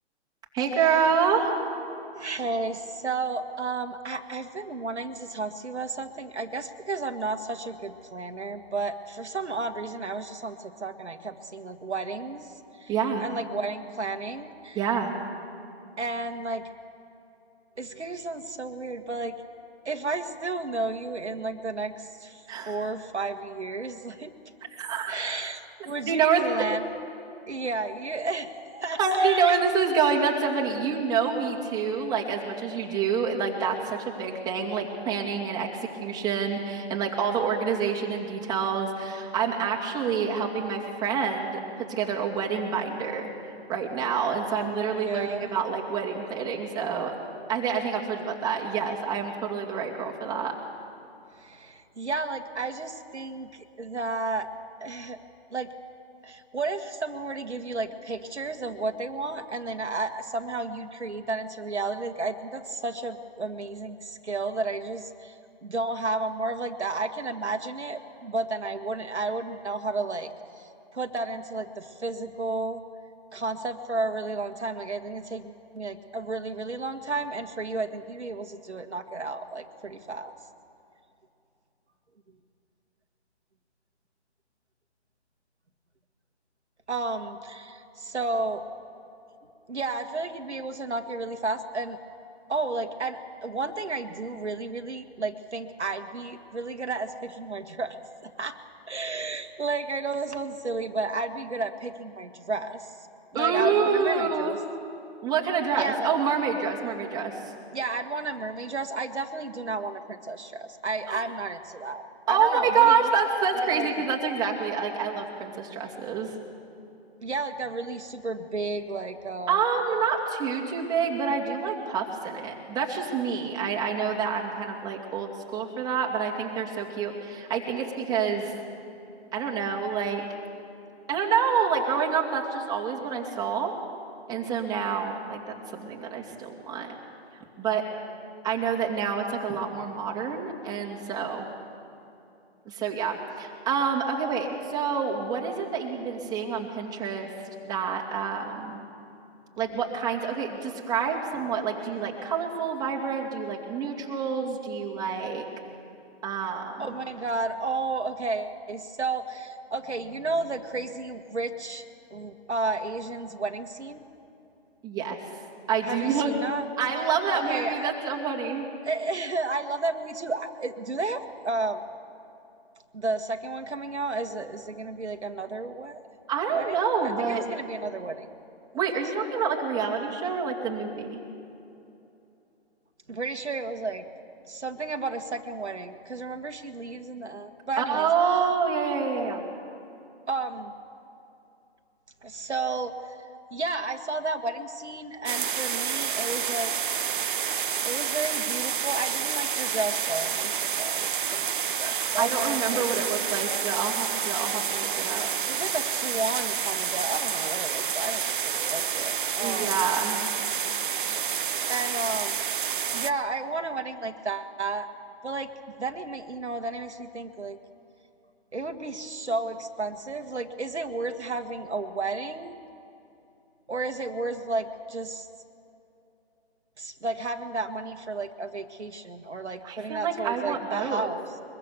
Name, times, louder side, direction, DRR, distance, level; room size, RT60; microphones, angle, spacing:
voice 1, 0.5-1.6 12.9-13.2 14.7-15.1 22.5-22.8 24.7-25.1 26.1-26.5 29.0-47.1 47.5-50.6 103.3-104.6 105.2-107.5 111.1-111.2 112.3-116.4 119.5-128.5 129.3-130.2 131.1-133.7 134.3-137.0 137.6-137.8 138.4-141.5 142.7-147.3 147.6-148.9 149.6-155.5 156.2-156.9 164.8-165.4 165.7-166.3 166.8-168.7 176.3-177.4 178.7-181.2 187.8-189.4 201.2-201.4 201.8-205.3 209.4-210.2 229.6-231.1, right 6 dB, 10° right, -2 dB, 2.3 m, -27 dB
voice 2, 2.2-12.9 13.2-14.8 16.0-16.6 17.8-19.4 19.9-24.3 25.1-25.6 25.8-26.8 27.4-29.6 45.0-45.5 51.4-54.5 54.8-55.2 55.5-55.7 56.2-65.3 65.6-70.3 70.6-72.8 73.3-80.3 86.9-88.6 89.7-92.0 92.5-98.0 98.2-98.6 98.9-102.9 103.3-104.6 105.7-106.1 107.7-112.9 113.7-114.1 117.2-119.6 156.8-161.8 162.1-164.0 165.8-166.7 167.3-167.9 168.8-171.8 172.9-176.0 176.5-178.3 183.1-184.1 184.5-188.1 190.3-190.7 192.2-193.2 193.5-196.7 197.8-203.1 205.5-209.7 211.1-212.4 212.9-214.9 215.2-215.5 215.8-217.6 218.5-222.6 223.7-225.3 226.8-231.2, right 3 dB, 85° right, 5 dB, 1.7 m, -32 dB
sound 1, 195.3-213.1, right 8 dB, 50° right, 0.8 m, -29 dB
23.0 x 22.0 x 6.9 m, 2.8 s
figure-of-eight pair, 145°, 33 cm